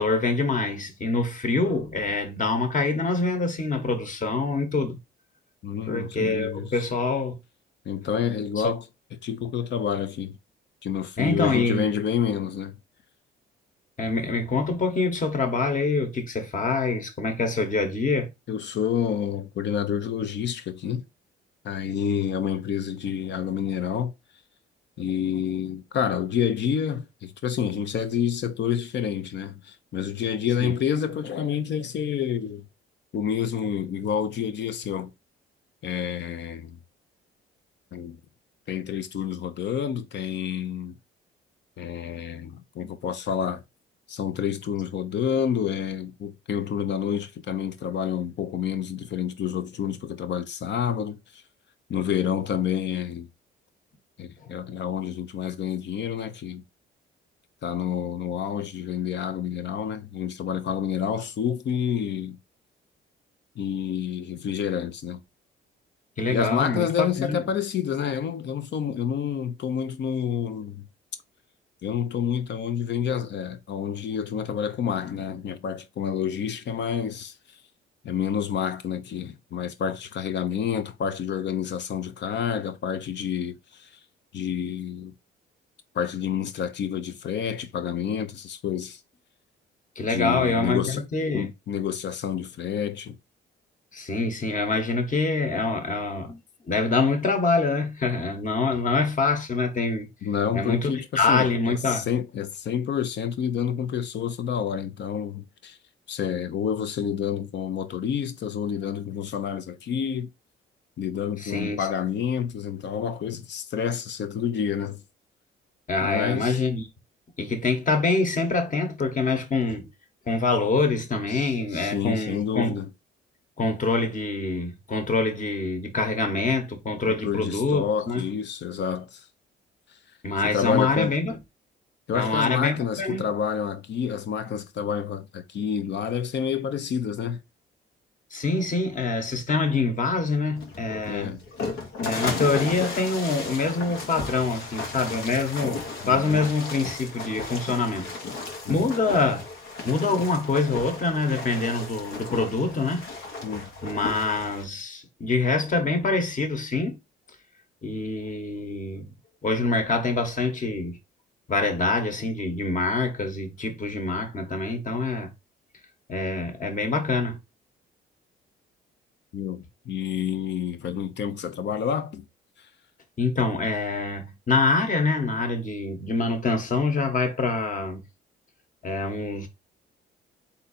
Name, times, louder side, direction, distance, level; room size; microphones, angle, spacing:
voice 1, 0.0-5.0 5.9-7.4 11.2-11.9 14.0-18.3 30.6-30.7 54.4-54.5 66.2-67.4 89.9-91.5 93.9-96.4 96.7-100.1 100.5-102.1 111.4-111.9 115.9-116.9 117.4-119.9 120.3-122.7 123.6-128.2 130.2-131.4 132.1-133.2 138.3-141.3 142.0-148.1 148.4-149.4 149.8-153.0 153.8-157.0 157.8-159.1 159.4-161.0 161.5-165.3 166.1-167.4 173.2-178.0 178.8-179.5, left 3 dB, 40° left, 1.3 m, -25 dB
voice 2, 5.6-6.9 7.9-8.8 9.2-10.4 10.8-12.8 18.5-21.0 21.6-24.1 25.0-32.6 33.1-35.1 35.8-36.8 37.9-38.2 38.7-40.9 41.8-43.6 44.1-51.4 51.9-53.3 54.2-56.6 57.6-62.4 63.6-65.2 66.3-70.9 71.8-77.3 78.0-83.9 84.3-85.1 85.9-89.0 90.1-91.0 91.3-93.2 100.2-105.8 106.1-110.3 111.0-115.0 116.0-116.6 121.3-122.9 127.1-129.3 130.4-131.1 132.1-137.4 141.0-141.4 146.0-146.5 148.6-148.8 153.4-153.7 169.3-172.2, left 8 dB, 65° left, 0.8 m, -28 dB
sound 1, 140.5-154.6, left 3 dB, 90° left, 1.3 m, -35 dB
3.9 x 2.8 x 4.2 m
cardioid pair, 90°, 20 cm